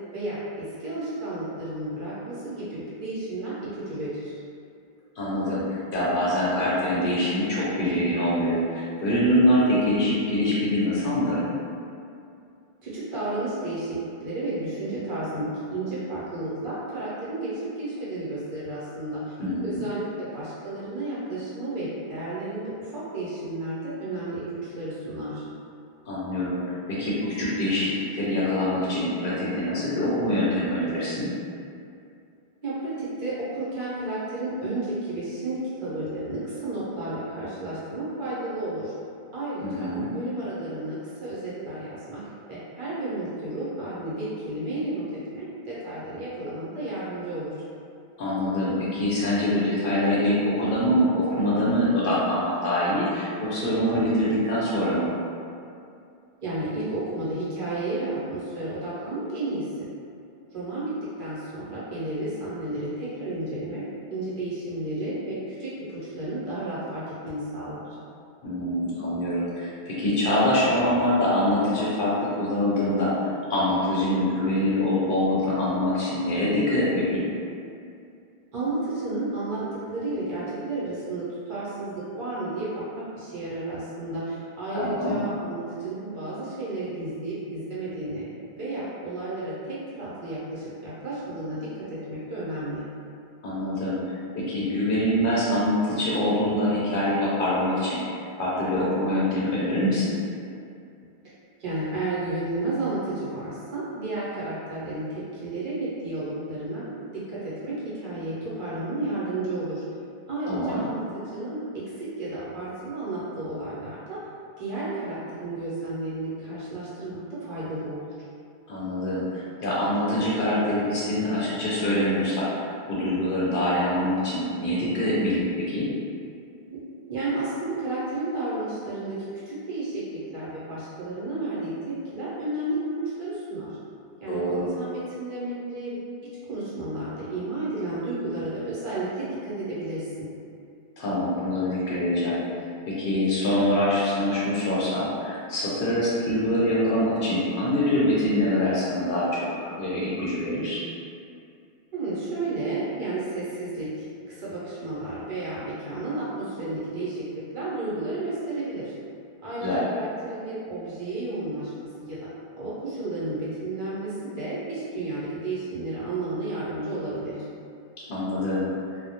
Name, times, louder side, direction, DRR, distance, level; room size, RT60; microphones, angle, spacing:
voice 1, 0.1-4.3 12.8-19.3 19.6-24.4 24.7-25.5 32.6-38.9 39.3-42.2 42.5-47.5 56.4-59.9 60.5-63.8 64.1-67.9 78.5-88.2 88.6-92.8 101.6-106.8 107.1-109.8 110.3-111.6 112.0-114.2 114.6-118.1 126.7-126.8 127.1-129.2 129.4-130.0 130.3-132.8 133.2-133.7 134.2-136.0 136.5-140.3 151.9-153.9 154.3-157.3 157.5-158.9 159.4-162.3 162.6-167.5, right 2 dB, 55° right, -10 dB, 0.8 m, -32 dB
voice 2, 5.2-11.5 19.4-19.9 26.1-31.3 39.6-40.1 48.2-55.1 68.4-72.1 72.4-77.3 84.7-85.2 93.4-98.0 98.4-100.2 110.4-110.8 118.7-125.9 134.3-134.7 141.0-142.4 142.9-150.8 159.6-159.9 168.1-168.7, left 1 dB, 60° left, -7 dB, 0.7 m, -24 dB
2.3 x 2.1 x 2.7 m, 2.5 s
omnidirectional pair, 1.1 m